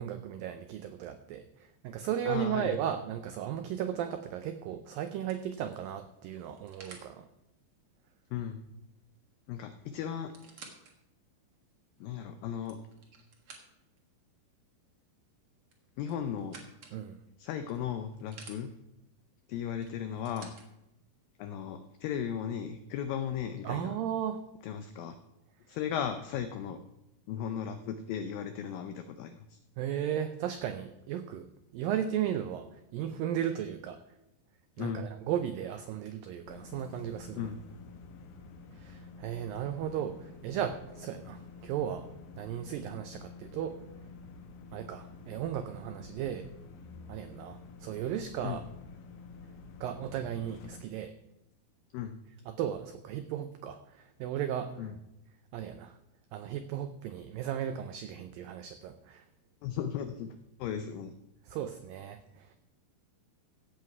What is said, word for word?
音楽みたいなんで聞いたことがあって、なんかそれより前はなんかそうあんま聞いたことなかったから結構最近入ってきたのかなっていうのは思うかな。うん。なんか一番なんやろあの日本の最古のラップって言われてるのはあのテレビもね車もねみたいな言ってますか。それが最古の日本のラップって言われてるのは見たことあります。へえ、確かによく言われてみるのは韻踏んでるというかなんか、ねうん、語尾で遊んでるというかそんな感じがする。うん、えー、なるほど。えじゃあそうやな今日は何について話したかっていうとあれかえ音楽の話であれやなそうヨルシカがお互いに好きで、うん、あとはそうかヒップホップかで俺が、うん、あれやなあのヒップホップに目覚めるかもしれへんっていう話だった。そうですね。そうですね。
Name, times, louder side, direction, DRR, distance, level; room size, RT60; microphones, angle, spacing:
voice 1, 0.0-7.3 16.9-17.2 23.6-24.4 29.8-31.5 31.7-32.7 32.9-34.0 34.8-37.5 38.8-42.1 42.4-43.8 44.7-46.5 47.1-48.6 49.8-51.1 52.5-54.9 55.5-56.0 56.3-59.2 61.5-62.5, right 10 dB, 90° right, 8 dB, 2.0 m, -35 dB
voice 2, 2.2-2.7 8.3-8.6 9.5-10.3 12.0-12.8 16.0-16.6 17.4-18.7 19.5-20.5 21.4-23.9 24.6-25.2 25.7-26.8 27.3-29.6 34.8-35.1 37.4-37.6 48.4-48.6 51.9-52.2 54.8-54.9 59.6-60.3 60.6-61.1, left 9 dB, 90° left, 8 dB, 2.0 m, -36 dB
sound 1, 5.1-7.1 9.2-9.3 9.5-9.6 10.1-10.9 11.5-11.6 12.4-14.0 15.7-17.0 17.7-18.6 19.8-20.7 21.6-21.7, right 4 dB, 55° right, 1.4 m, -53 dB
sound 2, 36.5-50.8, left 4 dB, 70° left, 2.3 m, -49 dB
15.5 x 7.8 x 4.7 m, 0.90 s
omnidirectional pair, 4.8 m